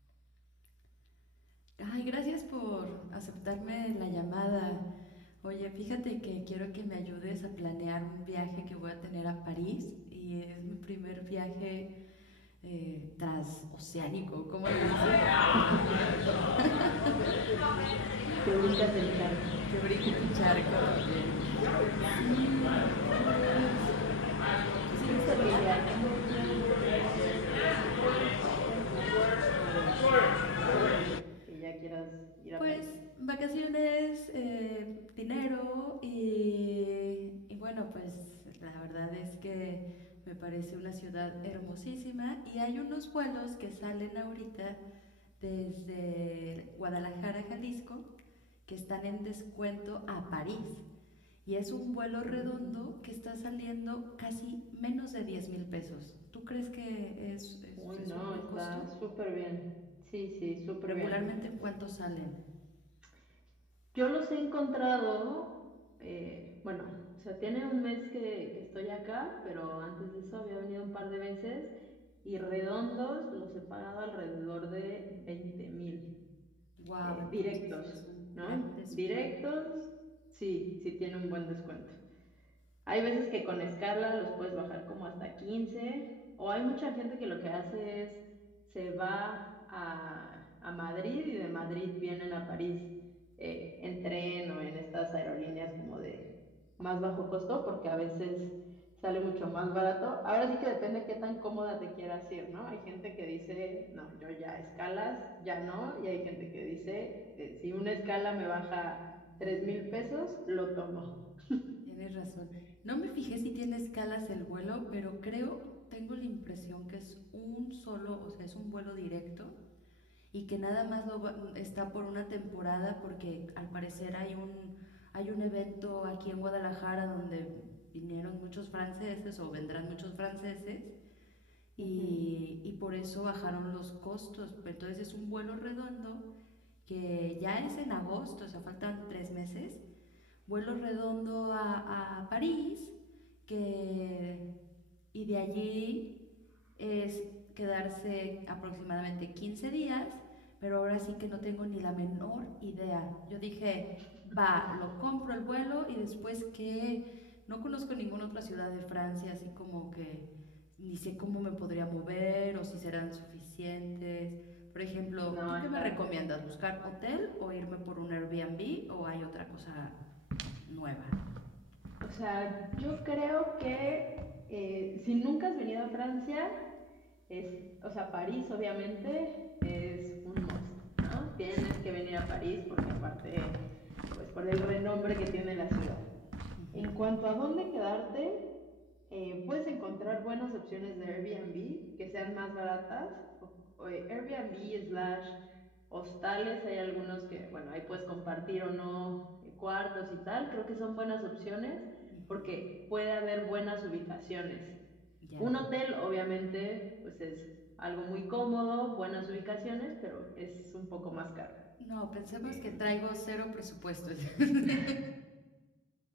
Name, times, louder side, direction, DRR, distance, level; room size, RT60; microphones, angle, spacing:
voice 1, 1.8-4.8 5.4-9.8 10.1-11.8 12.6-17.4 18.2-18.6 19.7-23.8 24.9-25.6 30.2-30.6 32.6-34.9 35.1-38.2 38.4-39.8 40.2-44.8 45.4-48.0 48.7-50.6 51.5-58.9 60.9-62.4 76.8-77.5 77.8-78.9 79.1-79.3 109.2-110.1 111.8-112.5 112.8-119.5 120.3-124.7 125.1-127.6 127.9-130.8 131.8-136.2 136.9-139.7 140.5-142.8 143.5-144.4 145.1-146.0 146.8-147.2 147.6-150.1 150.6-153.8 154.2-157.0 157.5-160.2 160.8-164.3 164.7-169.9 170.7-171.1 186.6-187.0 202.1-202.5 205.3-205.5 211.8-214.9, left 1 dB, 70° left, 3 dB, 3.0 m, -37 dB
sound 1, 14.6-31.2, left 5 dB, 90° left, 0.7 m, -31 dB
voice 2, 18.0-19.6 25.1-30.1 30.4-32.1 32.4-32.8 52.3-52.8 57.8-59.7 60.1-61.2 63.9-65.5 66.0-66.9 67.2-71.6 72.2-76.0 77.0-78.0 78.3-78.6 78.9-79.8 80.3-81.8 82.9-86.0 86.4-88.1 88.7-92.8 93.4-96.2 96.8-98.4 99.0-108.9 109.4-111.1 111.5-111.6 131.8-132.2 165.2-166.0 172.0-174.1 174.5-176.6 177.3-177.5 177.8-180.6 181.0-183.5 184.1-186.0 186.7-188.4 189.1-193.1 193.8-195.3 195.9-201.8 202.3-202.6 202.9-204.6 205.4-207.4 207.8-211.5 212.4-212.8 214.6-214.9, right 1 dB, 5° right, -4 dB, 3.9 m, -37 dB
sound 2, 170.3-170.7 171.1-171.5 171.8-172.3 172.7-173.0 173.6-173.9 174.2-174.4 179.1-179.2 179.6-180.7 181.0-184.8 185.1-186.0 186.3-186.6 186.8-187.2, right 1 dB, 90° right, 1.4 m, -38 dB
28.0 x 13.0 x 9.2 m, 1.2 s
head